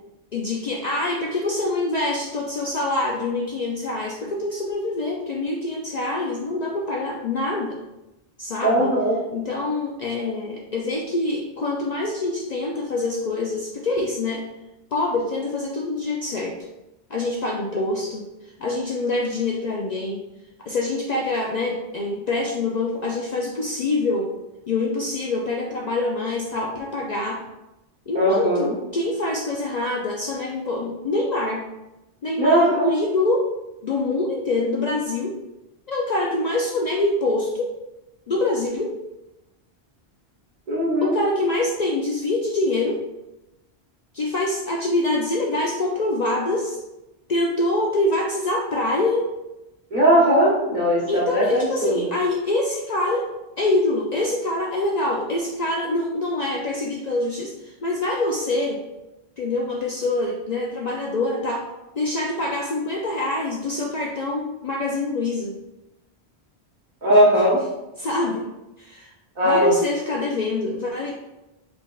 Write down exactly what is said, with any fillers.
E de que, ai, por que você não investe todo o seu salário de mil e quinhentos reais? Porque eu tenho que sobreviver, porque mil e quinhentos reais não dá para pagar nada, sabe? Uhum. Então, é, é ver que quanto mais a gente tenta fazer as coisas, porque é isso, né? Pobre tenta fazer tudo do jeito certo. A gente paga imposto, a gente não deve dinheiro para ninguém. Se a gente pega, né, empréstimo no banco, a gente faz o possível e o impossível, pega trabalho a mais, tal, para pagar. Enquanto uhum. quem faz coisa errada, só nega imposto. Neymar. Neymar é o ídolo do mundo inteiro, do Brasil. É o cara que mais sonega imposto do Brasil. Uhum. O cara que mais tem desvio de dinheiro, que faz atividades ilegais comprovadas, tentou privatizar a praia. Uhum. Não, isso então, é tipo assim, aí esse cara é ídolo, esse cara é legal, esse cara não, não é perseguido pela justiça. Mas vai você, entendeu? Uma pessoa, né, trabalhadora e tal, deixar de pagar cinquenta reais do seu cartão Magazine Luiza. Uhum. Sabe? Vai Ai. você ficar devendo. Vai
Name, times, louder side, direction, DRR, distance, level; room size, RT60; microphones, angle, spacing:
voice 1, 0.3-7.8 8.4-8.9 9.3-14.4 14.9-16.6 17.1-18.2 18.6-20.2 20.6-24.3 24.7-27.4 28.1-31.6 32.2-33.5 33.8-35.3 35.9-37.7 38.3-38.9 41.0-43.0 44.1-46.8 47.3-49.3 51.1-53.3 53.6-58.8 59.4-61.6 61.9-65.5 68.0-68.4 68.8-69.1 69.4-71.1, left 2 dB, 55° left, -1 dB, 0.5 m, -25 dB
voice 2, 8.6-9.1 28.1-28.7 32.4-32.9 40.7-41.2 49.9-52.0 67.0-67.6 69.4-69.7, equal, 45° right, -6 dB, 1.3 m, -19 dB
5.1 x 3.3 x 2.3 m, 0.97 s
omnidirectional pair, 1.1 m